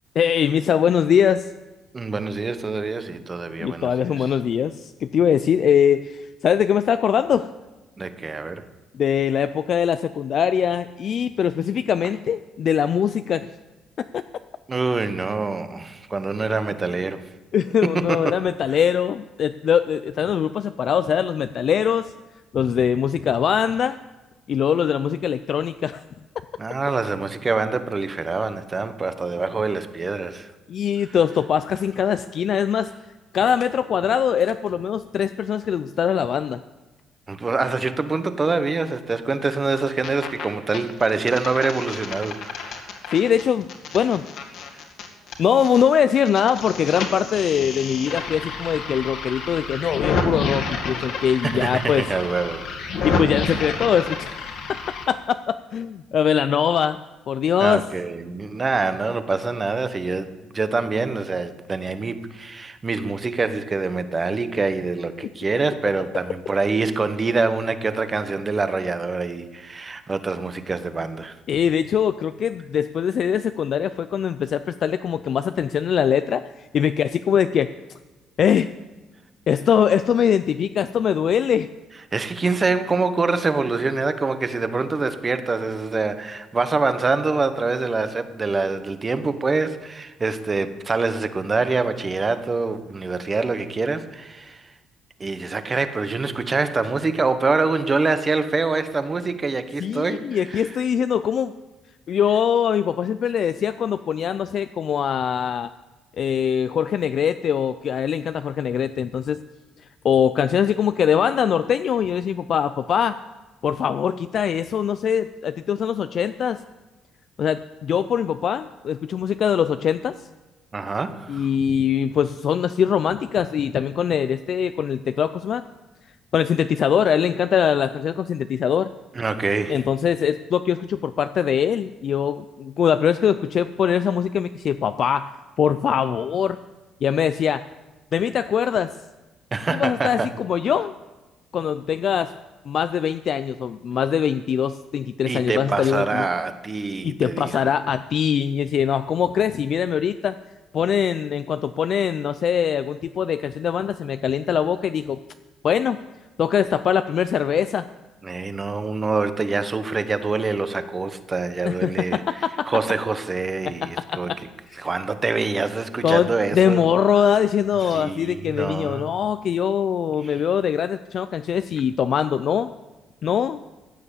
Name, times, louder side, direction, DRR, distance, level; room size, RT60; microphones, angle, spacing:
voice 1, 0.2-1.5 3.6-7.5 8.9-13.5 14.0-14.2 17.5-22.1 22.5-24.0 24.5-26.0 30.7-32.9 33.3-36.6 43.1-44.3 45.4-52.1 53.0-54.3 54.7-57.0 57.3-57.9 71.5-77.7 78.4-78.7 79.5-81.7 99.8-101.5 102.1-105.7 106.2-109.4 110.0-113.2 113.6-116.6 117.4-120.1 121.3-125.6 126.3-128.9 129.7-136.6 137.0-137.6 138.1-139.0 139.7-140.9 141.5-142.3 142.7-146.3 147.0-150.4 150.7-155.2 155.6-156.0 156.4-157.9 161.6-162.7 163.6-164.2 164.7-164.9 166.0-172.7 173.2-173.6, left 8 dB, 45° left, 12 dB, 0.4 m, -22 dB
voice 2, 1.9-3.9 4.2-4.3 8.0-8.6 14.7-17.2 17.8-18.3 26.6-30.5 37.3-43.0 51.4-53.1 57.6-71.3 82.1-94.6 95.2-100.6 120.7-121.5 129.1-129.8 139.5-140.3 145.3-147.6 158.2-162.2 162.7-164.3 164.8-166.8 167.9-169.0, right 3 dB, 20° right, 11 dB, 1.0 m, -25 dB
sound 1, 39.8-40.4 40.7-45.8 46.1-55.0, left 4 dB, 65° left, 2.3 m, -29 dB
15.5 x 9.5 x 8.3 m, 1.2 s
cardioid pair, 165°, 0 cm